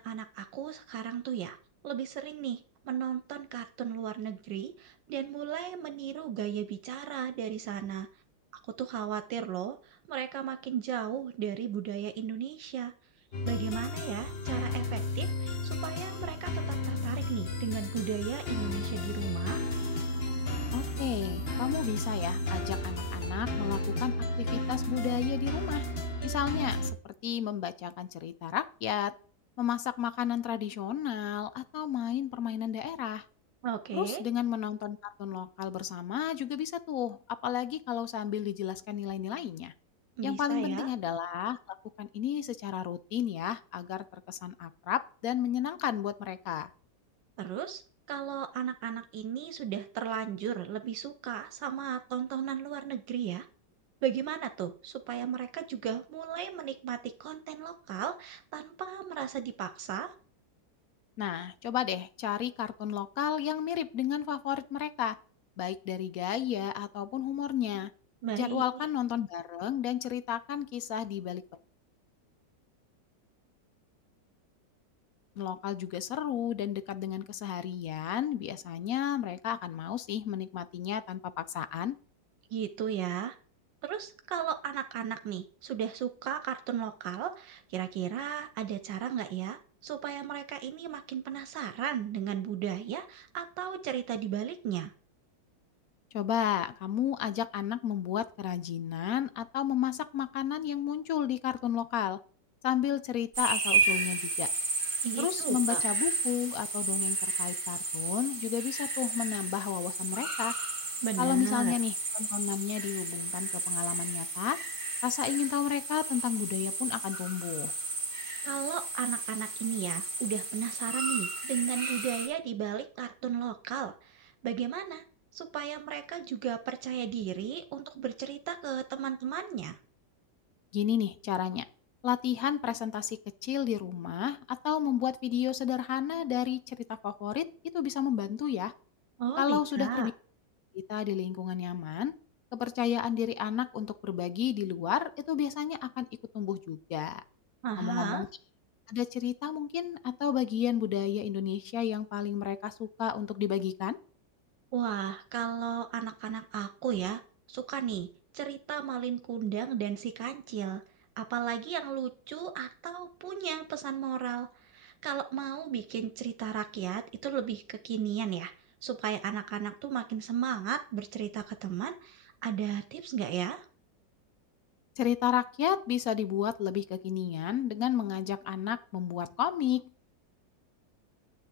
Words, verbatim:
Anak aku sekarang tuh ya lebih sering nih menonton kartun luar negeri dan mulai meniru gaya bicara dari sana. Aku tuh khawatir loh, mereka makin jauh dari budaya Indonesia. Bagaimana ya cara efektif supaya mereka tetap tertarik nih dengan budaya Indonesia di rumah? Oke, kamu bisa ya ajak anak-anak melakukan aktivitas budaya di rumah. Misalnya seperti membacakan cerita rakyat, memasak makanan tradisional, atau main permainan daerah. Oke. Terus dengan menonton kartun lokal bersama juga bisa tuh, apalagi kalau sambil dijelaskan nilai-nilainya. Yang Bisa paling ya. penting adalah lakukan ini secara rutin ya, agar terkesan akrab dan menyenangkan buat mereka. Terus, kalau anak-anak ini sudah terlanjur lebih suka sama tontonan luar negeri ya, bagaimana tuh supaya mereka juga mulai menikmati konten lokal tanpa merasa dipaksa? Nah, coba deh cari kartun lokal yang mirip dengan favorit mereka, baik dari gaya ataupun humornya. Baik, Jadwalkan nonton bareng dan ceritakan kisah di balik lokal juga seru dan dekat dengan keseharian. Biasanya mereka akan mau sih menikmatinya tanpa paksaan. gitu ya. Terus kalau anak-anak nih sudah suka kartun lokal, kira-kira ada cara nggak ya supaya mereka ini makin penasaran dengan budaya atau cerita di baliknya? Coba kamu ajak anak membuat kerajinan atau memasak makanan yang muncul di kartun lokal, sambil cerita asal-usulnya juga. Iya Terus juga. membaca buku atau dongeng terkait kartun juga bisa tuh menambah wawasan mereka. Kalau misalnya Benar. nih tontonannya dihubungkan ke pengalaman nyata, rasa ingin tahu mereka tentang budaya pun akan tumbuh. Kalau anak-anak ini ya udah penasaran nih dengan budaya di balik kartun lokal, bagaimana supaya mereka juga percaya diri untuk bercerita ke teman-temannya? Gini nih caranya, latihan presentasi kecil di rumah atau membuat video sederhana dari cerita favorit itu bisa membantu ya. Oh, Kalau sudah bisa. terbiasa cerita di lingkungan nyaman, kepercayaan diri anak untuk berbagi di luar itu biasanya akan ikut tumbuh juga. Ngomong-ngomong Aha. nih, ada cerita mungkin atau bagian budaya Indonesia yang paling mereka suka untuk dibagikan? Wah, kalau anak-anak aku ya, suka nih cerita Malin Kundang dan si Kancil. Apalagi yang lucu atau punya pesan moral. Kalau mau bikin cerita rakyat itu lebih kekinian ya, supaya anak-anak tuh makin semangat bercerita ke teman. Ada tips nggak ya? Cerita rakyat bisa dibuat lebih kekinian dengan mengajak anak membuat komik,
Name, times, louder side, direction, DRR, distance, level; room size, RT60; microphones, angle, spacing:
voice 1, 0.0-1.6 1.8-8.1 8.8-12.9 13.4-19.6 33.6-34.2 40.2-40.9 47.4-47.8 48.1-53.5 54.0-60.1 68.2-68.6 82.5-83.4 83.8-94.9 105.0-105.8 111.0-111.7 118.4-125.0 125.3-129.8 139.2-140.1 147.6-148.2 154.7-157.2 157.5-160.8 161.2-168.5 168.8-173.7, right 9 dB, 80° right, 10 dB, 1.4 m, -35 dB
sound 1, 13.3-26.9, left 2 dB, 40° left, 1.2 m, -33 dB
voice 2, 20.7-25.8 26.2-29.1 29.6-33.2 33.9-39.7 40.2-46.7 61.2-65.2 65.6-67.9 68.4-71.4 75.4-82.0 96.1-102.2 102.6-104.5 105.2-110.5 111.2-114.6 115.0-117.7 130.7-131.7 132.0-137.4 137.7-138.7 139.4-140.1 140.7-142.1 142.5-146.1 146.3-147.2 147.8-148.3 148.9-154.0 175.0-179.9, left 10 dB, 70° left, 14 dB, 0.9 m, -32 dB
sound 2, 103.3-122.3, right 3 dB, 45° right, 2.5 m, -33 dB
9.5 x 8.2 x 3.7 m, 0.43 s
omnidirectional pair, 2.0 m